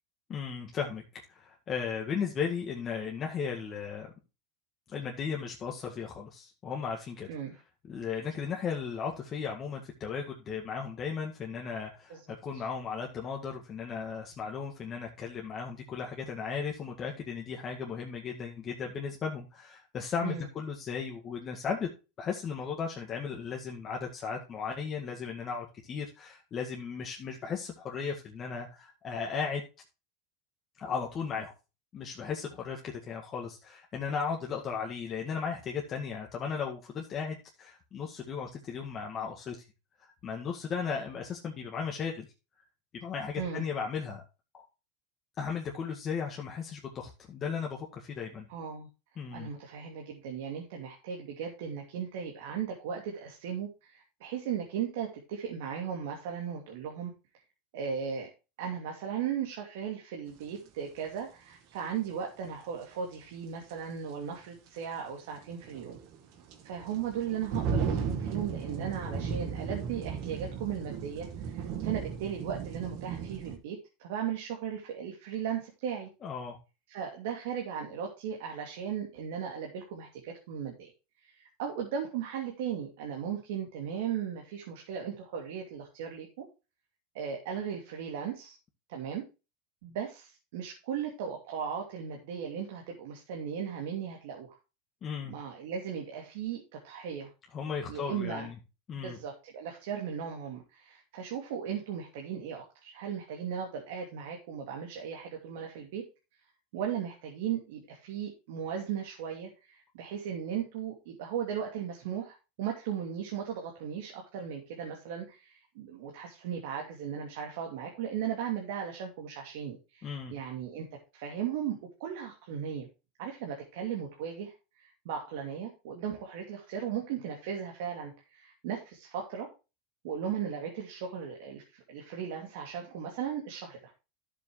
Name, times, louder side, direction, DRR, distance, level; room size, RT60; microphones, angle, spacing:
voice 1, 0.3-4.1 4.9-7.3 7.9-21.9 22.2-29.6 30.8-31.5 31.9-39.6 40.0-42.3 42.9-44.2 44.5-44.6 45.4-48.5 49.2-49.5 76.2-76.6 95.0-95.3 97.5-98.6 98.9-99.2 120.0-120.3, left 6 dB, 30° left, 0 dB, 1.9 m, -36 dB
voice 2, 7.3-7.6 12.1-12.2 12.5-12.6 20.2-20.5 43.4-43.6 48.5-48.9 49.3-57.1 57.7-58.3 58.6-66.0 66.6-76.1 76.9-80.9 81.2-86.5 87.1-88.6 88.9-89.2 89.8-94.6 95.3-97.3 97.9-98.5 98.9-106.1 106.7-120.9 121.1-122.9 123.2-129.5 130.0-133.9, right 8 dB, 75° right, 1 dB, 2.6 m, -37 dB
sound 1, 60.6-60.7 63.1-63.2 63.7-63.8 65.3-73.6, right 6 dB, 55° right, 2.3 m, -35 dB
11.5 x 7.6 x 3.2 m, 0.29 s
supercardioid pair, 135°, 0 cm